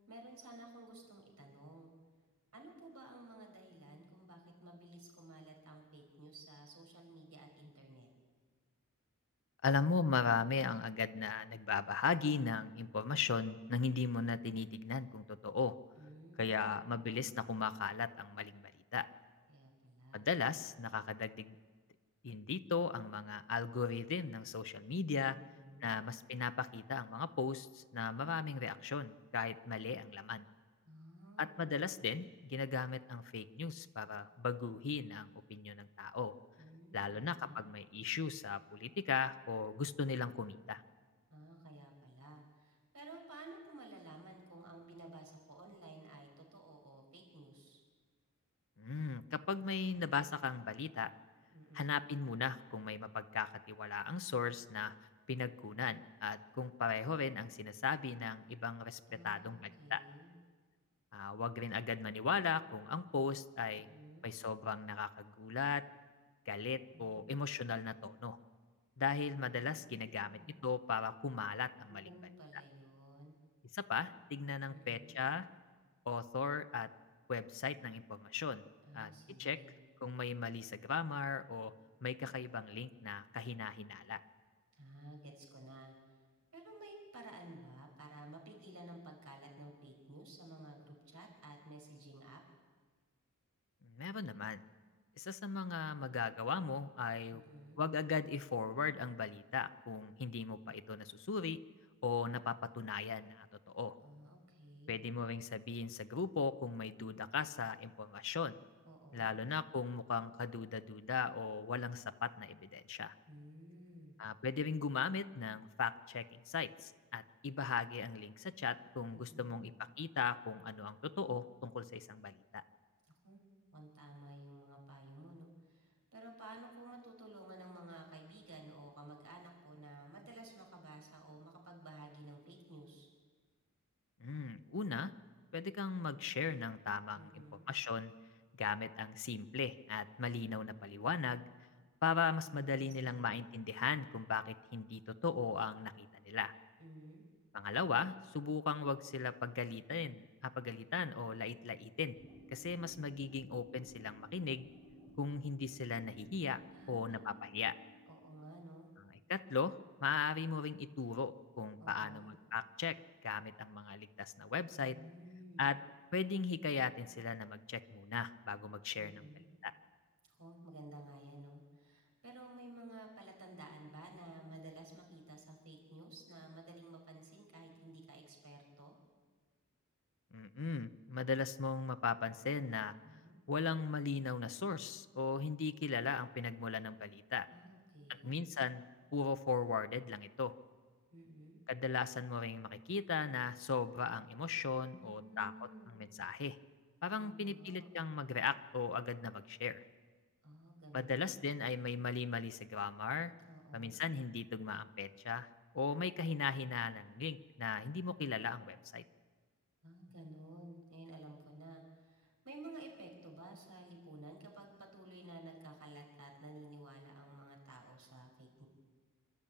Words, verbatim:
Meron sana akong gustong itanong. Ano po ba ang mga dahilan kung bakit mabilis kumalat ang fake news sa social media at internet? Alam mo, marami ang agad na nagbabahagi ng impormasyon nang hindi mo na tinitignan kung totoo. Hmm, Kaya mabilis na kumakalat ang maling balita. kaya pala. Madalas, nakakadagdag din dito ang mga algorithm ng social media na mas pinapakita ang mga posts na maraming reaksyon kahit mali ang laman. At Ah, madalas din, ginagamit ang fake news para baguhin ang opinyon ng tao, hmm, lalo na ganun. kapag may issue sa politika o gusto nilang kumita. Ah, kaya pala. Pero paano ko malalaman kung ang binabasa ko online ay totoo o fake news? Hmm, kapag may nabasa kang balita, Mm-mm. hanapin muna kung may mapagkakatiwalaang source na pinagkunan at kung pareho rin ang sinasabi ng ibang respetadong Ah, balita. okay. Ah, wag rin agad maniwala kung ang post ay Mm-mm. may sobrang nakakagulat, galit o Mm-mm. emosyonal na tono. Dahil madalas ginagamit ito para kumalat ang maling Ganun balita. pala yun. Isa pa, tignan ng Mm-mm. petsa, author at website ng impormasyon Ah, at i-check sige. kung may mali sa grammar o may kakaibang link na kahina-hinala. Ah, gets ko na. Pero may paraan ba para mapigilan ang pagkalat ng fake news sa mga group chat at messaging app? Meron naman. Isa sa mga magagawa mo ay Mm-mm. huwag agad i-forward ang balita kung hindi mo pa ito nasusuri o napapatunayan na totoo. Ah, okay. Pwede mo ring sabihin sa grupo kung may duda ka sa impormasyon, Oo. lalo na kung mukhang kaduda-duda o walang sapat na ebidensya. Hmm. Ah, pwede ring gumamit ng fact-checking sites at ibahagi ang link sa chat kung gusto mong Mm. ipakita kung ano ang totoo tungkol sa isang balita. Naku, mukhang tama yung mga payo mo, no? Pero paano ko matutulungan ng mga kaibigan o kamag-anak ko na madalas makabasa o makapagbahagi ng fake news? Hmm, una, pwede kang mag-share ng tamang Mm-mm. impormasyon gamit ang simple at malinaw na paliwanag para mas madali nilang Sige. maintindihan kung bakit hindi totoo ang nakita nila. Mhm. Pangalawa, subukang 'wag sila paggalitin, ah, pagalitan o lait-laitin kasi mas magiging open silang makinig kung hindi sila nahihiya o napapahiya. Oo nga, no? Ah, ikatlo, maaari mo ring ituro kung paano Oo. mag-fact check gamit ang mga ligtas na website Hmm. at pwedeng hikayatin sila na mag-check muna bago mag-share ng Mm. balita. Oo, maganda nga yan, 'no? Pero may mga palatandaan ba na madalas makita sa fake news na madaling mapansin kahit hindi ka eksperto? Mm, madalas mong mapapansin na Mhm. walang malinaw na source o hindi kilala ang pinagmulan ng balita. Ah, At okey. minsan, puro forwarded lang ito. Mm. Kadalasan mo ring makikita na sobra ang emosyon o takot ng Hmm. mensahe. Parang pinipilit Ah. kang mag-react o agad na mag-share. Ah, gano'n Madalas pala. din ay may mali-mali sa grammar, Oo. paminsan hindi tugma ang petsa, o may kahina-hinalang link na hindi mo kilala ang website. Ah, gano'n. Ngayon alam ko na. May mga epekto ba sa lipunan kapag patuloy na nagkakalat at naniniwala ang mga tao sa fake news?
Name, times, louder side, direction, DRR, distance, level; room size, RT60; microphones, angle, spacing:
voice 1, 0.1-1.9 2.5-8.1 16.0-17.1 19.5-20.3 25.3-26.0 30.8-31.7 36.6-37.6 41.3-47.8 51.5-52.1 59.1-60.4 63.8-64.3 66.9-67.3 69.6-70.5 71.9-73.3 74.7-75.2 78.8-79.8 84.7-86.2 86.5-92.4 97.3-97.8 104.0-105.0 108.8-109.3 113.3-114.2 119.1-119.6 123.2-123.4 123.7-133.1 137.1-137.7 142.4-143.3 146.8-147.2 156.7-157.3 158.1-158.9 161.8-162.3 164.7-165.8 169.0-169.5 170.3-178.9 183.0-183.4 187.5-188.4 191.1-191.6 194.9-196.0 197.2-197.9 200.4-201.6 203.5-204.0 209.8-218.7, right 1 dB, 80° right, 1 dB, 4.9 m, -54 dB
voice 2, 9.6-15.7 16.4-19.1 20.1-21.6 22.2-25.4 25.8-30.4 31.4-36.3 36.9-40.8 48.8-51.1 51.7-54.9 55.3-60.0 61.1-63.9 64.2-65.8 66.5-68.4 69.0-72.1 73.7-75.5 76.1-76.9 77.3-78.6 78.9-79.1 79.4-79.6 80.0-81.7 82.0-84.2 93.8-94.6 95.2-97.4 97.8-101.6 102.0-103.5 103.7-103.9 104.9-108.6 109.1-113.1 114.2-119.7 120.0-122.6 134.2-135.1 135.5-138.1 138.6-141.4 142.0-146.5 147.5-152.2 152.5-154.7 155.2-156.6 156.9-157.8 159.3-159.7 160.0-163.0 163.2-164.9 165.6-165.8 166.1-169.2 169.6-169.7 180.3-183.0 183.5-187.5 188.2-188.8 189.1-190.5 191.7-196.6 197.0-199.8 200.9-203.3 203.7-205.5 205.7-209.0, left 6 dB, 60° left, 13 dB, 0.7 m, -38 dB
sound 1, 152.2-158.7, equal, 10° left, 4.3 m, -58 dB
27.0 x 12.5 x 8.7 m, 1.5 s
head